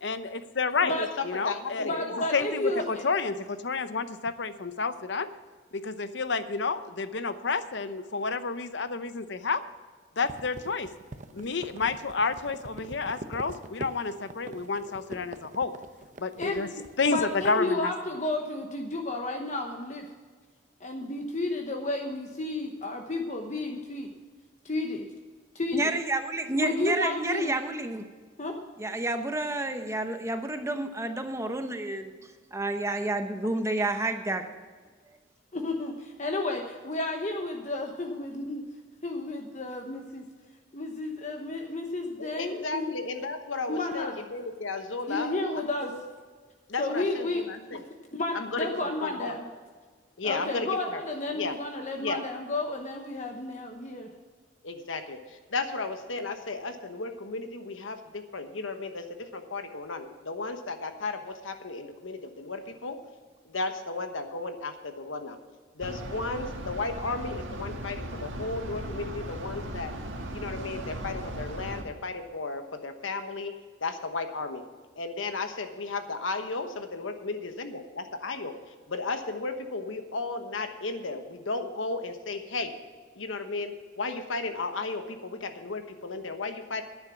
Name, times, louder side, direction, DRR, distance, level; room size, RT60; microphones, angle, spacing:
voice 1, 0.0-1.0 1.2-2.1 2.3-5.3 5.7-9.6 10.2-10.9 11.3-15.7 16.2-16.7 17.0-17.9, left 4 dB, 60° left, 12 dB, 0.7 m, -30 dB
voice 2, 1.0-2.3 42.2-46.0 46.7-47.8 48.3-49.3 50.2-51.0 51.3-51.5 52.0-52.2 54.6-63.0 63.4-65.4 65.7-69.9 70.3-73.5 73.8-74.6 75.0-78.5 78.9-82.7 83.2-86.8, left 3 dB, 85° left, 7 dB, 1.2 m, -34 dB
voice 3, 1.8-3.0 16.4-16.7 17.0-20.0 20.8-24.1 24.6-25.1 25.5-25.9 26.5-27.6 28.4-28.5 35.5-38.6 39.0-40.2 40.7-42.9 43.7-44.2 45.1-45.9 46.8-47.4 48.1-49.4 50.2-54.1, left 2 dB, 35° left, 2 dB, 1.0 m, -32 dB
sound 1, 10.2-17.6, right 2 dB, 40° right, 0.7 m, -43 dB
voice 4, 25.7-28.0 28.8-34.4, right 2 dB, 15° right, 6 dB, 0.9 m, -30 dB
sound 2, 65.8-71.8, right 1 dB, 80° right, 1.8 m, -37 dB
11.0 x 9.8 x 6.0 m, 1.5 s
head